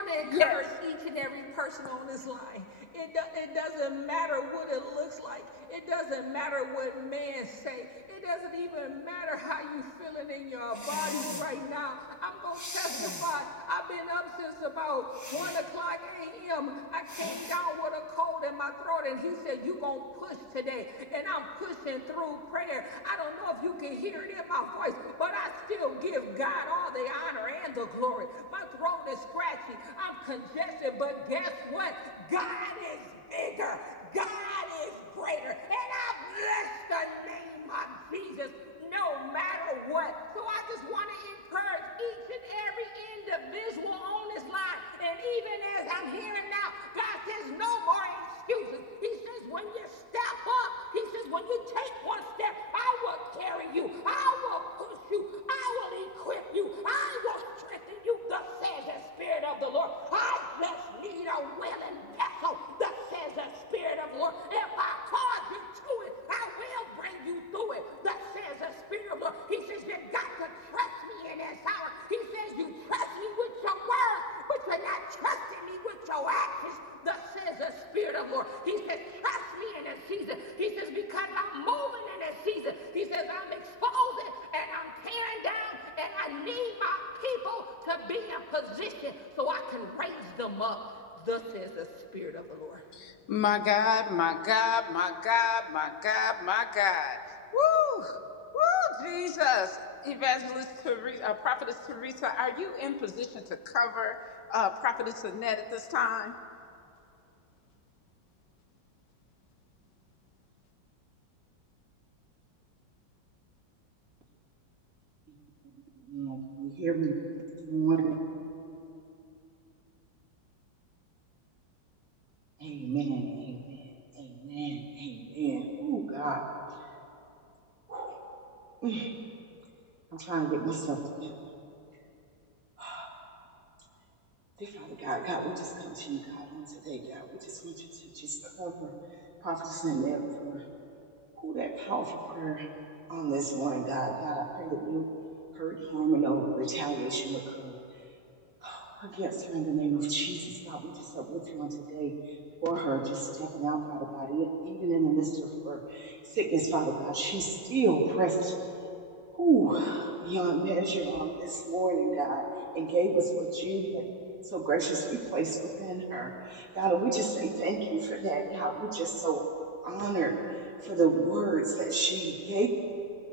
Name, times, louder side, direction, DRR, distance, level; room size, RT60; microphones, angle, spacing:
voice 1, 0.0-2.6 2.9-90.8 91.2-92.8, left 2 dB, 45° left, 5 dB, 0.5 m, -34 dB
sound 1, 10.7-11.5 12.5-13.4 15.1-15.7 17.1-17.6, left 1 dB, 10° left, 1.1 m, -39 dB
voice 2, 92.9-97.2 97.5-98.2 98.5-104.2 104.5-106.3, left 8 dB, 70° left, 10 dB, 1.3 m, -28 dB
voice 3, 116.1-117.1 117.6-118.2 122.6-123.9 124.1-126.4 127.9-128.2 128.8-129.1 130.1-131.5 132.8-133.1 134.6-138.9 139.4-140.6 141.4-142.7 143.1-145.1 145.5-147.7 148.6-158.6 159.3-162.5 162.7-164.1 164.4-169.4 169.8-170.4 170.8-172.7, right 3 dB, 45° right, -1 dB, 3.1 m, -31 dB
24.5 x 18.0 x 8.0 m, 2.7 s
omnidirectional pair, 2.1 m